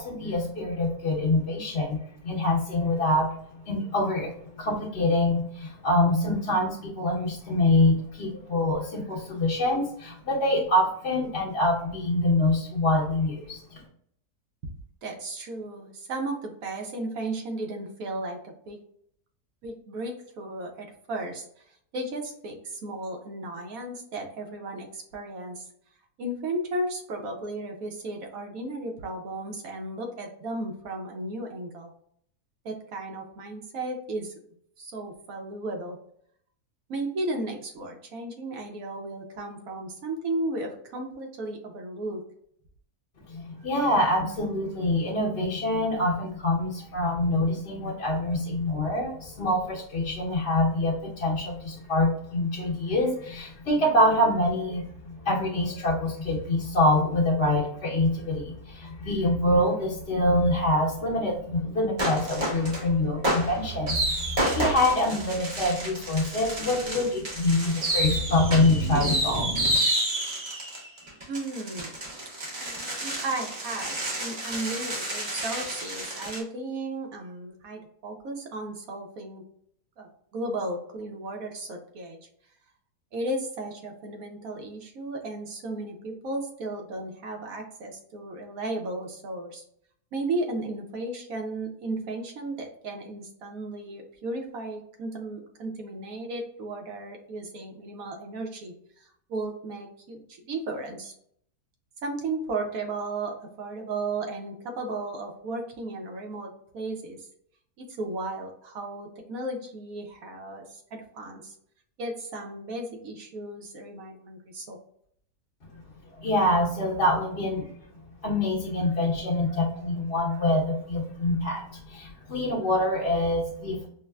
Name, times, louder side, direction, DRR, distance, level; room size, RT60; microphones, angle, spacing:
voice 1, 0.0-2.0 2.2-13.8 43.3-69.8 116.2-117.7 118.2-123.9, left 1 dB, 45° left, -6 dB, 1.0 m, -25 dB
voice 2, 15.0-18.8 19.6-25.7 26.2-31.9 32.6-34.3 34.8-36.0 36.9-42.2 71.3-71.9 72.6-79.4 80.0-82.2 83.1-89.6 90.1-101.1 102.0-107.3 107.8-111.5 112.0-114.8, right 2 dB, 65° right, 2 dB, 1.0 m, -35 dB
sound 1, 62.0-62.8 63.2-76.4, right 1 dB, 35° right, 0.9 m, -30 dB
5.4 x 2.0 x 2.2 m, 0.66 s
omnidirectional pair, 1.7 m